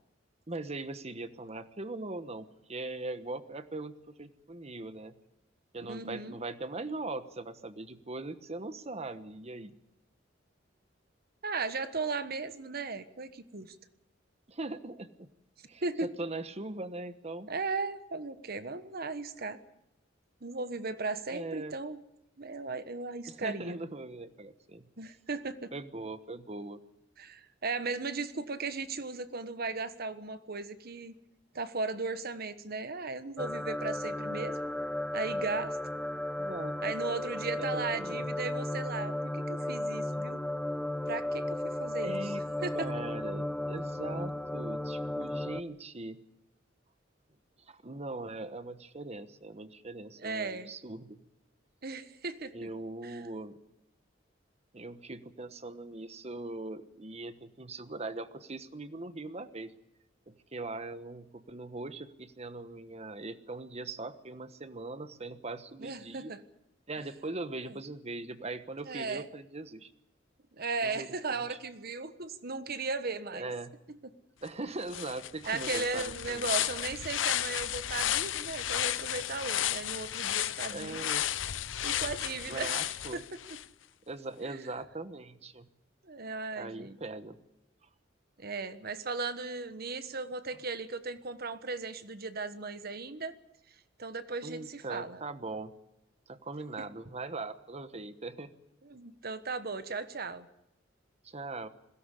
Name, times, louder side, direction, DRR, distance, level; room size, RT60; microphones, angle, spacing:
voice 1, 0.5-5.2 5.7-9.7 14.5-15.3 15.7-17.5 21.3-21.8 23.3-24.9 25.7-26.8 36.4-36.9 37.6-38.3 42.0-42.4 42.7-46.2 47.6-51.2 52.5-53.6 54.7-59.7 60.3-66.3 66.9-69.9 70.8-71.6 73.3-73.8 74.4-76.5 80.7-81.3 82.5-83.2 84.1-85.7 86.5-87.4 94.4-95.7 96.3-98.5 101.2-101.7, right 2 dB, 35° right, 12 dB, 1.2 m, -40 dB
voice 2, 5.9-6.4 11.4-13.7 15.8-16.1 17.5-19.6 20.4-22.0 22.4-23.8 25.0-25.7 27.2-31.1 31.5-34.5 35.1-35.8 36.8-40.4 41.1-42.2 42.6-42.9 50.2-50.7 51.8-52.7 53.0-53.2 65.8-66.4 67.7-67.8 68.8-69.3 70.5-73.5 75.4-81.1 81.8-82.8 83.1-83.4 84.4-84.6 86.0-87.0 88.4-93.3 94.0-95.2 98.8-100.5, right 3 dB, 50° right, 11 dB, 1.3 m, -36 dB
sound 1, 33.4-45.6, left 1 dB, 5° left, 0.7 m, -34 dB
sound 2, 74.5-74.6 74.9-83.6, left 11 dB, 75° left, 0.7 m, -33 dB
21.5 x 17.0 x 8.4 m, 0.88 s
head